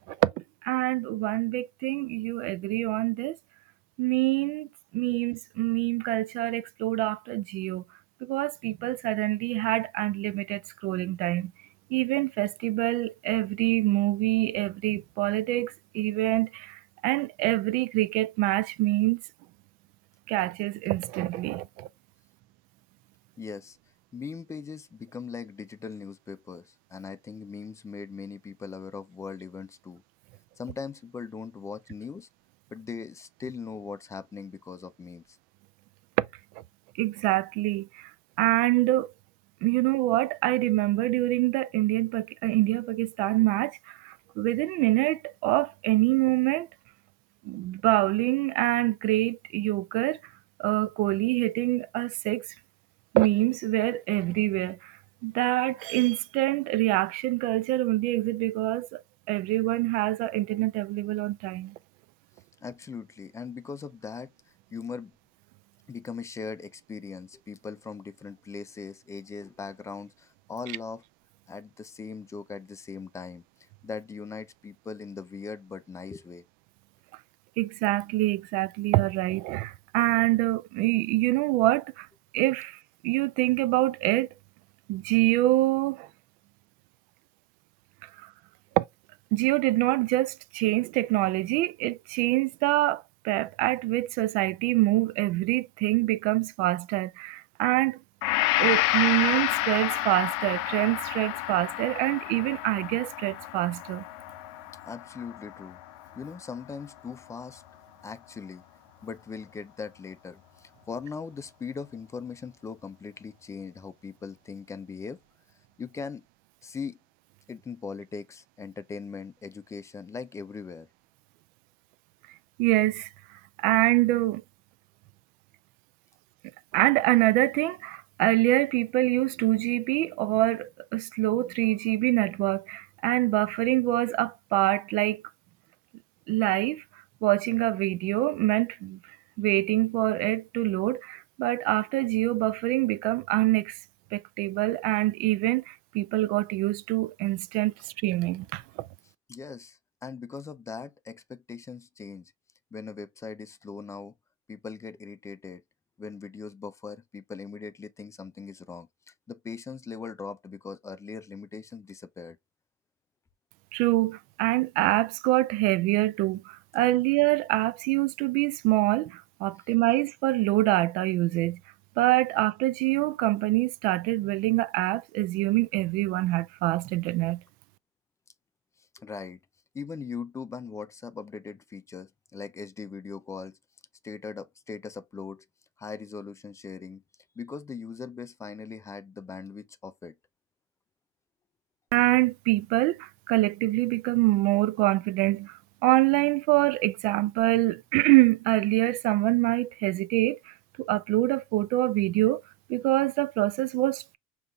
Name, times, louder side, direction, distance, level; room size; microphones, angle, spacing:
voice 1, 0.6-3.4 4.0-4.7 4.9-7.8 8.2-11.5 11.9-19.2 20.3-21.9 36.2-36.3 37.0-38.1 38.4-39.1 39.6-46.7 47.4-50.2 50.6-52.5 53.1-55.0 55.2-59.0 59.3-61.7 77.6-82.1 82.3-84.3 84.9-86.1 88.0-88.3 88.8-88.9 89.3-98.0 98.6-104.0 122.6-124.4 126.7-135.2 136.3-136.8 137.2-139.0 139.4-143.8 144.1-148.9 163.7-171.6 172.0-177.4 191.9-202.4 202.7-204.2, right 18 dB, 70° right, 0.4 m, -25 dB
voice 2, 23.4-23.8 24.1-30.0 30.6-32.3 32.7-35.4 62.6-64.3 64.7-65.1 65.9-71.0 71.5-76.4 104.9-105.8 106.2-107.6 108.0-108.6 109.0-115.2 115.8-116.2 116.6-117.0 117.5-120.9 149.3-152.3 152.7-154.1 154.5-155.6 156.0-162.4 178.8-179.4 179.7-183.6 184.0-185.5 185.8-187.0 187.4-190.1, left 5 dB, 20° left, 0.4 m, -40 dB
Gong, 98.2-106.2, left 17 dB, 85° left, 0.4 m, -29 dB
5.2 x 2.9 x 2.2 m
supercardioid pair, 120°, 15 cm